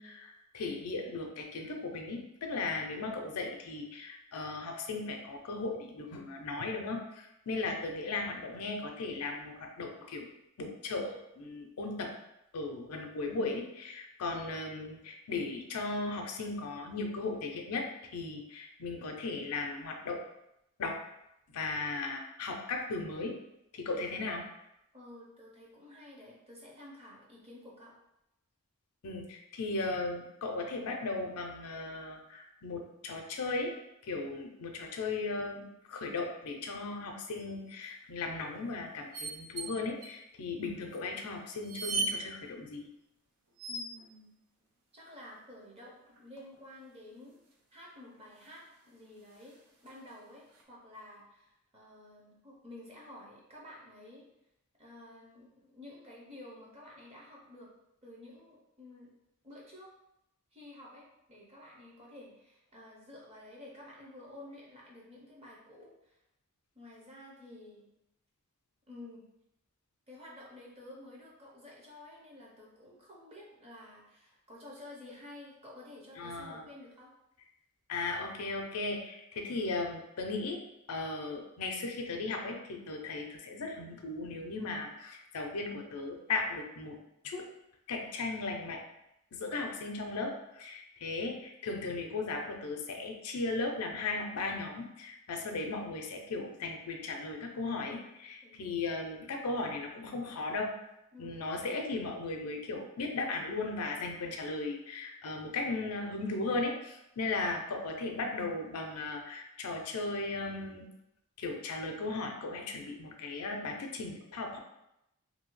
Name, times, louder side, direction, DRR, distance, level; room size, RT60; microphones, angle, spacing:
voice 1, 0.0-10.3 10.6-12.1 12.5-17.9 18.1-20.2 20.8-21.0 21.5-23.3 23.7-24.5 29.0-33.7 34.0-42.9 76.2-76.6 77.9-80.6 80.9-87.0 87.2-87.5 87.9-88.8 89.3-100.7 101.2-110.9 111.4-114.6, left 3 dB, 75° left, 3 dB, 0.5 m, -37 dB
voice 2, 24.9-27.9 43.7-44.3 44.9-47.4 47.7-54.2 54.8-57.7 58.0-59.1 59.4-59.9 60.5-66.2 66.7-67.9 68.9-69.3 70.1-77.1 98.4-98.6 101.1-101.4, left 1 dB, 25° right, -4 dB, 0.8 m, -51 dB
sound 1, 37.4-37.7 39.1-39.7 40.0-40.1 40.9-41.0 41.6-42.2 43.6-44.1 46.1-46.6 48.1-48.2 48.4-48.6 49.3-50.1 50.5-50.6, right 3 dB, 80° right, 0.6 m, -37 dB
2.7 x 2.7 x 3.1 m, 0.86 s
head